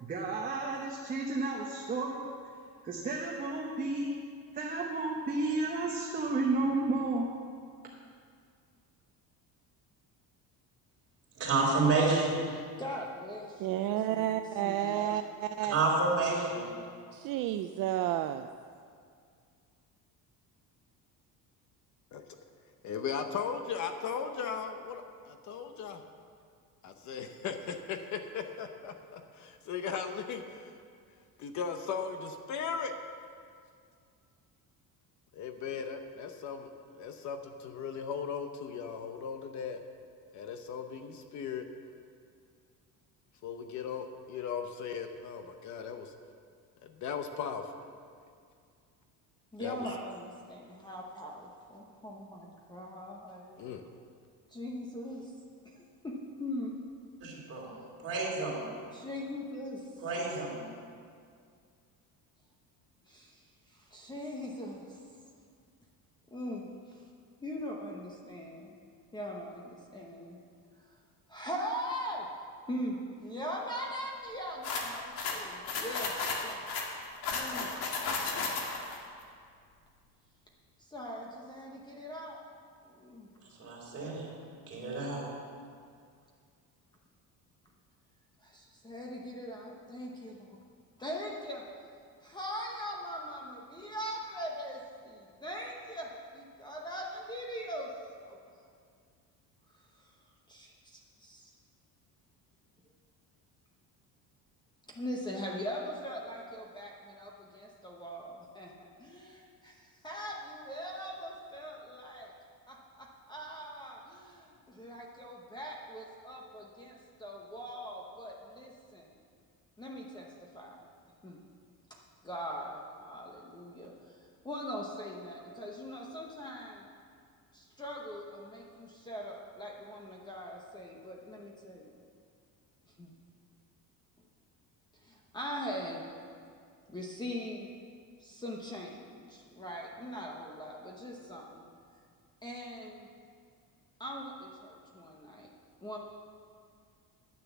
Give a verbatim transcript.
God is changing our story, cause there won't be, there won't be a story no more. Confirmation. Yeah. Confirmation. Jesus. Hey, I told you, I told y'all, I told y'all. I said, see, God, because God saw you the Spirit. Hey, man, that, that's something. That's something to really hold on to, y'all. Hold on to that. And that's something in the Spirit. Before we get on, you know what I'm saying? Oh my God, that was that was powerful. You don't understand how powerful. Oh my God. Mm. Jesus. Praise Him. Jesus. Praise Him. Jesus. Mm. You don't understand. Y'all don't understand. Hey! Mm. Y'all not y'all. Mm. Sorry, I just had to get it out. That's what I said. Get it out. I just had to get it out. Thank you, Lord. Thank you. Thank you. Listen, have you ever felt like your back went up against the wall? Have you ever felt like, like your back was up against the wall? But listen, let me testify. God, hallelujah. We're going to say nothing because, you know, sometimes struggle will make you shut up like the woman of God say. But let me tell you. I had received some change, right? Not a whole lot, but just something. And I went to church one night. One,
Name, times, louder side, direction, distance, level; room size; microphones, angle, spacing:
voice 1, 0.0-2.3 2.8-4.2 4.5-7.3, right 2 dB, 20° right, 0.8 m, -32 dB
voice 2, 11.4-12.4 15.7-16.7 57.2-57.7 58.0-58.6 60.0-60.6 83.6-84.3 84.7-85.2, right 3 dB, 35° right, 3.4 m, -29 dB
voice 3, 12.8-15.2 49.5-53.6 54.5-55.3 55.8-56.8 58.9-60.2 63.1-65.0 66.3-67.0 67.4-68.7 69.1-70.4 70.9-71.0 71.3-72.3 72.7-76.1 76.4-76.7 77.3-77.7 80.8-82.4 82.9-83.3 88.4-90.6 91.0-91.6 92.2-97.9 98.2-98.4 99.7-100.1 100.5-101.5 104.9-112.3 112.7-119.1 119.8-120.3 120.5-120.8 121.2-121.4 121.9-126.8 127.5-131.9 133.0-133.1 135.0-136.1 136.9-137.7 138.2-141.6 142.4-143.1 144.0-145.5 145.8-146.0, equal, 10° left, 0.9 m, -41 dB
voice 4, 13.6-15.7 17.1-18.5, right 13 dB, 55° right, 0.4 m, -31 dB
voice 5, 22.8-26.0 26.8-30.8 31.4-32.9 35.3-36.7 37.0-39.8 40.3-41.7 43.4-46.1 46.8-47.7 49.6-49.8 53.6-53.8, left 6 dB, 50° left, 0.8 m, -37 dB
sound 1, 74.6-79.0, left 4 dB, 75° left, 1.9 m, -34 dB
10.0 x 9.3 x 7.1 m
cardioid pair, 175°, 38 cm